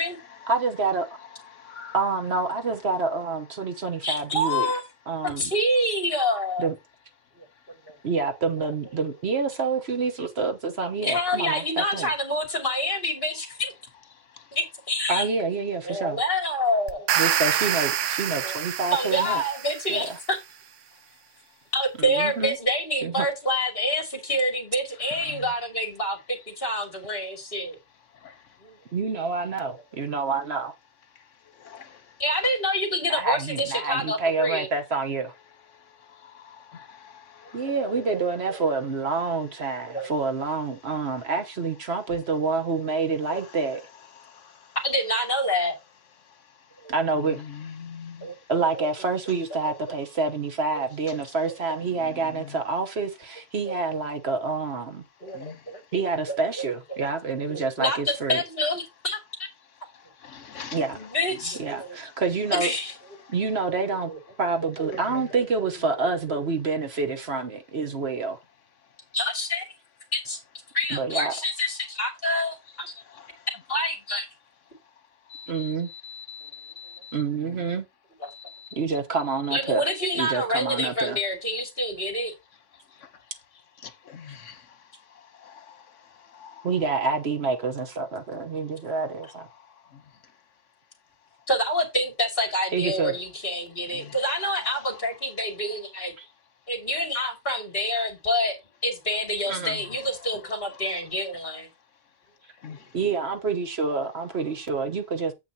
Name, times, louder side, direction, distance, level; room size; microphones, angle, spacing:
voice 1, 0.5-1.1 1.9-4.7 5.1-5.5 6.6-6.7 8.0-12.1 15.1-16.2 17.2-19.4 19.9-20.1 22.0-22.5 23.0-23.3 28.9-30.7 33.1-35.3 37.5-43.8 46.9-47.4 48.5-55.0 55.9-58.4 60.7-61.0 61.6-62.7 63.3-64.1 64.4-68.4 70.9-71.3 75.5-75.9 77.1-77.9 78.8-79.8 80.1-81.2 86.6-89.5 92.7-93.1 96.2-96.3 99.5-99.7 102.9-105.3, right 4 dB, 60° right, 1.3 m, -27 dB
voice 2, 1.5-2.0 14.4-14.5 25.1-25.5 28.2-28.4 31.5-32.2 35.7-37.7 43.4-43.6 44.2-44.8 47.2-48.3 51.9-52.6 55.3-55.6 59.9-60.8 64.9-65.2 73.1-73.5 75.3-77.7 78.3-78.8 79.8-79.9 83.0-83.1 83.8-84.8 85.1-86.7 89.9-90.0 93.9-94.2 94.6-94.7 99.6-100.0 102.6-102.9, left 7 dB, 85° left, 1.4 m, -44 dB
voice 3, 4.0-4.8 5.2-6.7 7.4-7.5 7.9-8.0 8.6-8.7 11.0-13.7 14.5-15.2 15.8-17.1 18.4-18.6 18.9-20.4 21.7-27.8 28.6-28.8 32.2-34.7 37.6-38.6 39.9-40.1 42.4-42.8 43.3-43.4 44.8-45.8 46.8-46.9 48.2-48.4 48.7-48.9 49.7-49.8 50.7-51.2 51.4-51.8 53.6-53.8 55.2-56.3 57.5-59.5 60.9-62.0 62.5-62.9 63.7-64.2 64.6-66.4 69.1-69.7 70.1-70.4 70.7-72.9 73.7-74.3 78.2-78.3 79.5-82.3 91.5-96.1 96.7-98.6 98.8-101.7, equal, 50° left, 2.9 m, -27 dB
sound 1, 16.9-20.1, right 11 dB, 85° right, 1.0 m, -26 dB
8.6 x 8.0 x 2.8 m
omnidirectional pair, 1.2 m